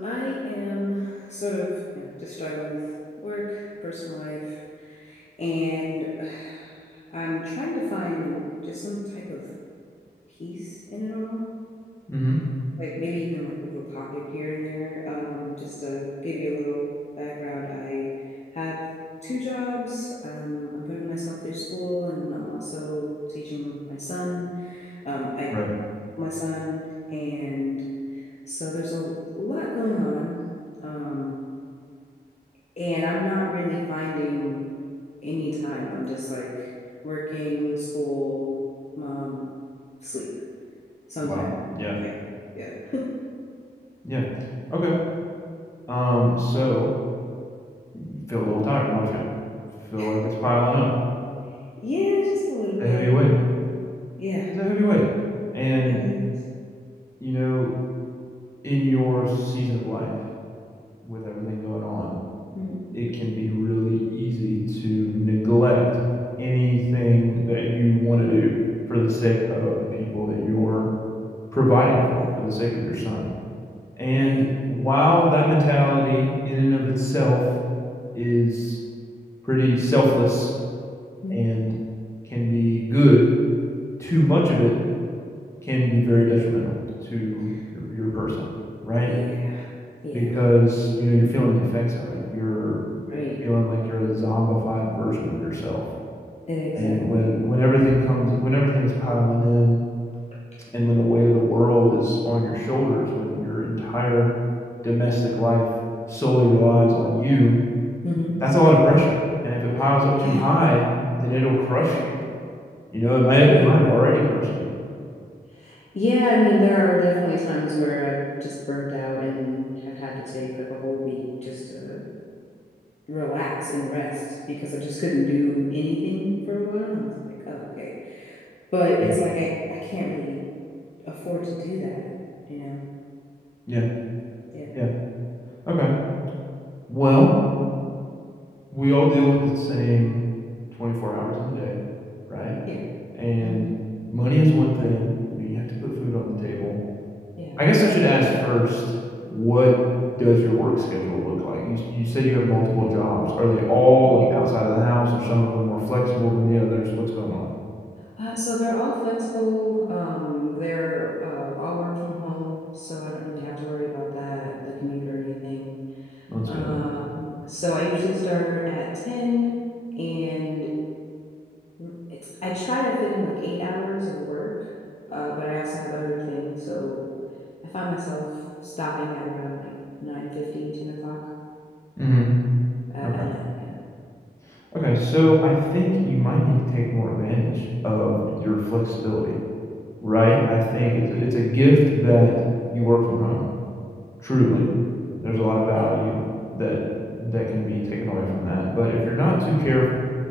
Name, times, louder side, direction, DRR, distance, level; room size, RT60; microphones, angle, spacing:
voice 1, 0.0-2.9 3.2-9.5 10.4-11.4 12.8-16.9 17.2-18.9 19.2-25.5 26.2-26.8 27.1-27.8 28.1-30.4 30.8-31.4 32.8-34.7 35.2-36.7 37.0-38.6 39.0-39.5 40.0-40.3 41.1-41.6 42.5-43.0 50.0-50.2 51.8-53.5 54.2-54.5 55.9-56.2 62.5-62.8 72.2-72.3 74.1-74.5 81.2-81.4 84.2-84.5 87.4-87.6 89.0-89.7 90.0-90.4 93.1-93.4 96.4-97.4 108.0-108.4 110.2-110.4 113.5-114.0 115.5-122.1 123.1-128.4 128.7-130.4 131.0-132.1 132.5-132.9 134.5-134.8 142.7-142.8 143.4-143.7 147.4-147.6 154.0-154.4 158.0-169.6 170.0-170.7 171.8-174.7 175.1-177.1 177.6-179.7 180.0-181.2 182.9-183.8 190.9-191.2 194.4-194.7 195.7-195.9, left 1 dB, 40° left, -5 dB, 1.0 m, -28 dB
voice 2, 45.9-46.9 47.9-49.2 49.9-50.9 52.8-53.3 54.5-55.0 55.5-56.0 57.2-57.7 58.6-60.1 61.0-62.1 62.9-65.8 66.4-68.5 68.9-70.9 71.5-73.3 74.0-77.4 78.1-78.8 79.4-80.5 81.3-81.7 82.3-83.3 84.0-84.7 85.6-88.5 88.8-89.1 90.1-93.0 93.4-95.8 96.8-99.8 100.7-104.3 104.8-105.7 106.1-107.5 108.4-109.1 109.4-110.8 111.1-112.2 112.9-114.7 129.0-129.1 133.7-133.9 134.7-134.9 135.7-135.9 136.9-137.3 138.7-140.2 140.8-141.7 142.3-142.5 143.2-143.7 144.1-146.8 147.6-148.9 149.3-149.7 150.1-157.5 166.3-166.7 182.0-182.3 183.0-183.3 184.7-189.3 190.0-192.3 192.7-193.4 194.2-194.6 195.2-196.2 196.5-196.8 197.1-199.9, equal, 15° left, -6 dB, 1.8 m, -20 dB
5.8 x 4.6 x 6.3 m, 2.2 s
wide cardioid pair, 70°, 18 cm